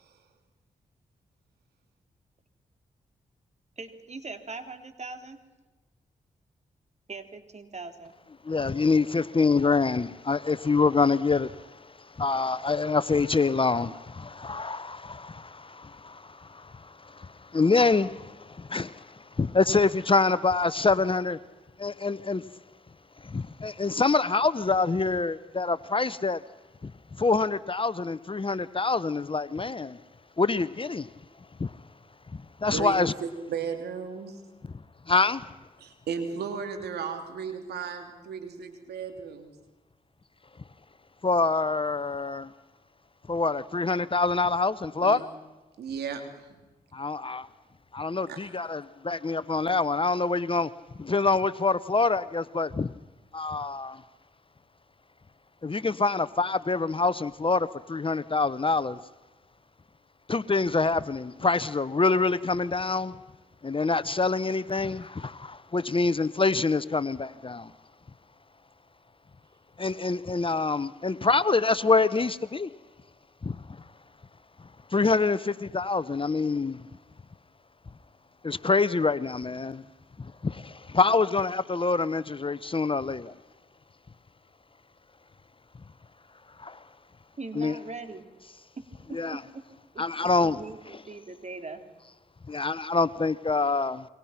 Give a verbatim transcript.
You said five hundred thousand? Yeah, fifteen thousand. Yeah, you need fifteen grand uh, if you were gonna get uh, an F H A loan. And then, let's say if you're trying to buy a seven hundred, and, and, and, and some of the houses out here that are priced at four hundred thousand and three hundred thousand is like, man, what are you getting? That's three why it's bedrooms. Huh? In Florida, they're all three to five, three to six bedrooms. For for what, a three hundred thousand dollar house in Florida? Yeah. I don't, I, I don't know. D gotta back me up on that one. I don't know where you're gonna. Depends on which part of Florida, I guess. But uh, if you can find a five bedroom house in Florida for three hundred thousand dollars. Two things are happening. Prices are really, really coming down, and they're not selling anything, which means inflation is coming back down. And and and um and probably that's where it needs to be. Three hundred and fifty thousand. I mean, it's crazy right now, man. Powell's going to have to lower them interest rates sooner or later. He's I mean, not ready. Yeah. I, I don't. He needs to see the data. Yeah, I, I don't think. Uh,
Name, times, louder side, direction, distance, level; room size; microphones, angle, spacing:
voice 1, 3.8-5.4 7.1-8.2 87.4-88.3 88.8-89.6 89.9-90.0 90.4-91.8, right 3 dB, 45° right, 3.5 m, -41 dB
voice 2, 8.4-11.9 12.1-21.4 21.8-22.4 23.2-26.4 26.8-26.9 27.2-30.0 30.4-31.1 31.6-31.7 32.3-33.1 35.1-35.5 41.2-42.5 43.3-45.3 46.9-47.5 47.9-50.7 51.0-52.9 53.3-54.0 55.6-59.0 60.3-63.2 63.6-67.7 69.8-72.7 73.4-73.6 74.9-76.8 78.4-79.8 80.2-83.3 86.6-86.8 87.5-87.8 89.1-89.4 90.0-90.6 92.5-94.1, left 4 dB, 35° left, 1.0 m, -26 dB
voice 3, 32.7-34.4 35.8-39.5 45.0-45.2 45.8-46.2 48.3-48.4, right 6 dB, 85° right, 3.2 m, -35 dB
28.0 x 23.5 x 5.9 m
supercardioid pair, 45°, 16 cm